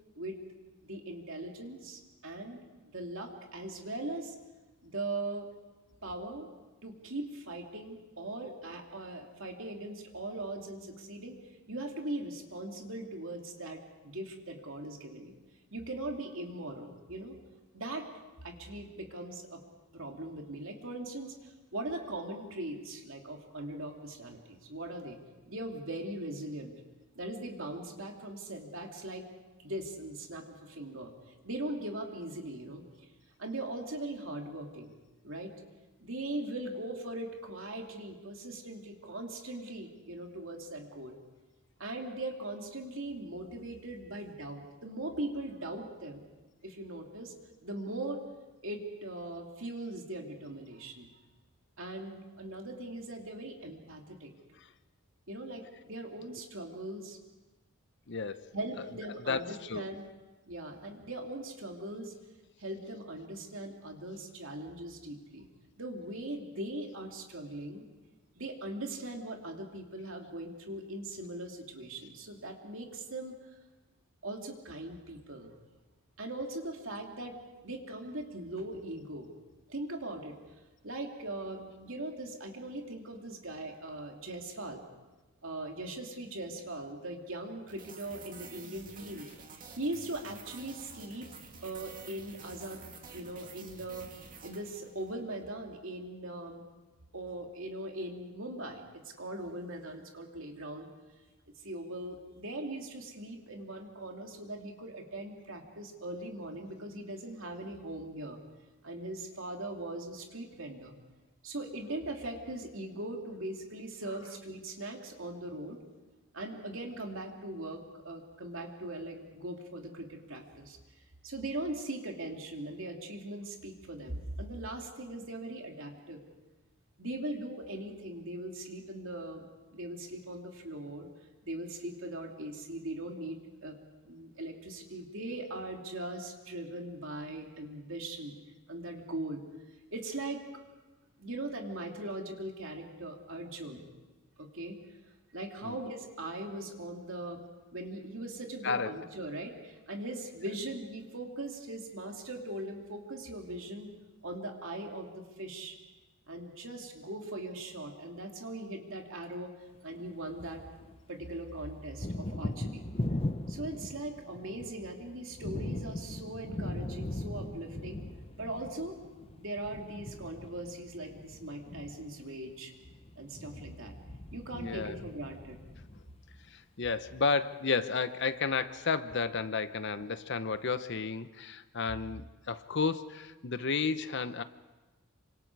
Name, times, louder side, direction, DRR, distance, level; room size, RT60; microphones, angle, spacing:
voice 1, 0.8-4.3 4.8-5.5 6.0-6.5 6.8-11.4 11.7-15.4 15.7-17.4 17.7-18.1 18.4-19.6 19.9-25.2 25.5-26.7 27.1-29.2 29.6-31.1 31.4-32.8 33.4-34.9 35.2-35.5 36.0-41.2 41.8-46.3 46.6-47.3 47.6-48.2 48.6-51.1 51.8-54.3 55.3-57.2 58.5-60.0 60.5-62.1 62.6-65.5 65.8-67.8 68.4-73.4 74.2-75.5 76.2-79.3 79.7-80.3 80.8-84.8 85.4-91.3 91.6-92.8 93.1-94.1 94.4-96.6 97.1-100.9 101.6-108.4 108.8-111.0 111.4-115.8 116.3-120.8 121.2-126.2 127.0-129.5 129.7-131.1 131.4-133.8 134.0-138.3 138.7-139.4 139.9-140.4 141.2-143.9 144.4-144.8 145.3-147.4 147.7-153.9 154.2-155.8 156.3-159.5 159.8-160.6 161.1-162.8 163.5-168.0 168.4-168.9 169.4-172.7 173.2-173.9 174.3-175.6, right 1 dB, 65° right, 2 dB, 2.9 m, -40 dB
voice 2, 58.1-58.5 59.3-59.9 145.6-145.8 148.6-148.9 174.5-175.0 176.5-184.4, left 4 dB, 55° left, 12 dB, 0.9 m, -32 dB
sound 1, 87.7-95.2, right 4 dB, 40° right, 2.4 m, -50 dB
Thunder, 159.7-161.0 161.2-176.5, left 1 dB, 30° left, 0.8 m, -39 dB
27.5 x 25.5 x 4.8 m, 1.2 s
head